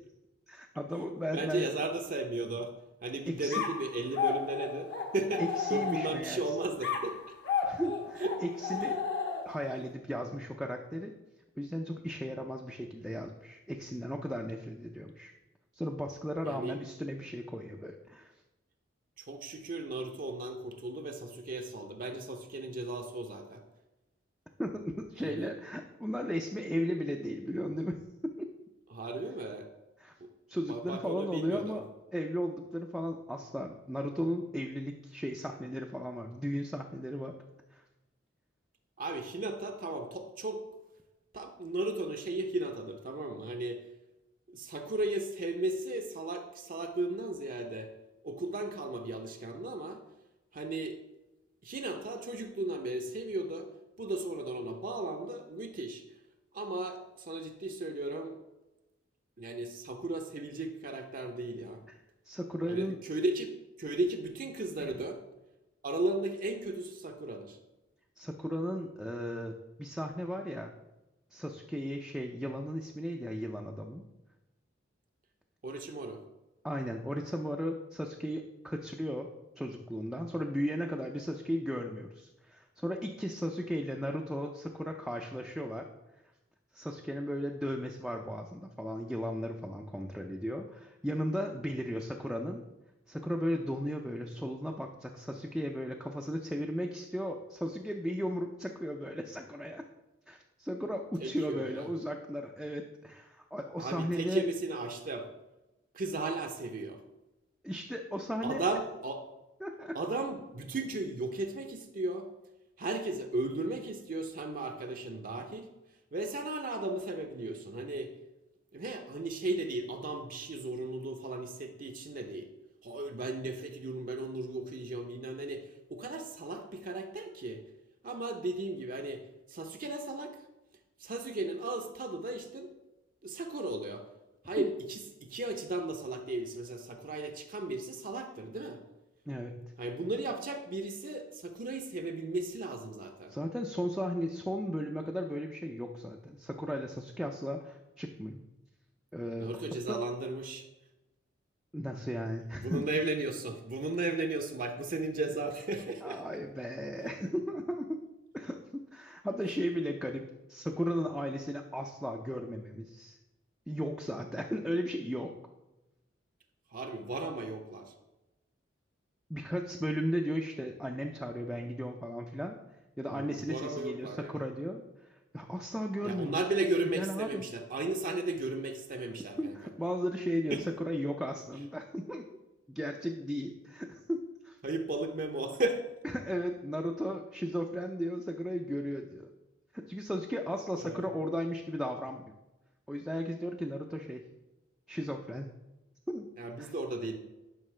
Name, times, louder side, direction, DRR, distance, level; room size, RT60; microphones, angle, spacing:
voice 1, 0.5-1.7 3.2-3.6 5.4-6.4 7.6-9.0 9.5-11.1 11.6-15.3 15.7-18.3 24.6-28.0 28.2-28.5 30.0-30.1 30.5-31.8 32.1-37.4 37.7-37.8 62.3-63.0 64.8-64.9 68.2-70.7 71.3-74.0 76.6-79.3 79.6-85.9 86.7-92.6 93.1-99.8 100.3-104.5 107.6-108.6 109.6-110.0 134.6-134.7 139.3-139.5 143.3-148.4 149.1-149.6 149.9-150.0 151.7-152.9 156.0-158.0 158.3-163.2 163.7-165.3 169.3-172.6 173.0-176.4 176.9-177.4 179.4-182.2 182.7-184.6 186.1-189.3 189.7-192.3 192.9-194.2 194.9-195.5 196.1-196.3 196.6-196.7, equal, ahead, 0 dB, 0.5 m, -36 dB
voice 2, 1.3-2.7 3.0-5.4 5.7-7.2 8.2-8.3 9.0-9.1 16.4-16.8 19.2-23.6 25.2-25.5 28.9-29.7 30.2-30.3 30.7-31.8 39.0-40.6 41.3-43.8 44.5-47.9 48.2-50.0 50.5-51.0 51.6-53.7 54.0-56.0 56.5-58.4 59.4-61.8 62.7-63.5 63.8-65.2 65.8-67.6 75.6-76.2 101.2-101.9 103.8-105.3 105.9-107.0 108.4-109.2 109.9-112.3 112.8-115.7 116.1-118.1 118.7-122.5 122.8-127.6 128.0-129.2 129.5-130.3 131.0-132.7 133.2-134.0 134.4-138.8 139.8-143.3 149.4-150.6 152.6-156.2 157.0-157.1 159.4-159.5 166.7-167.9 173.1-174.4 176.0-179.5 180.5-180.6 184.6-185.8 190.8-191.1 196.4-197.2, right 2 dB, 45° right, 4 dB, 0.7 m, -35 dB
sound 1, 3.5-6.4 6.8-9.7, left 6 dB, 60° left, 1.2 m, -33 dB
11.0 x 5.3 x 3.3 m, 0.99 s
head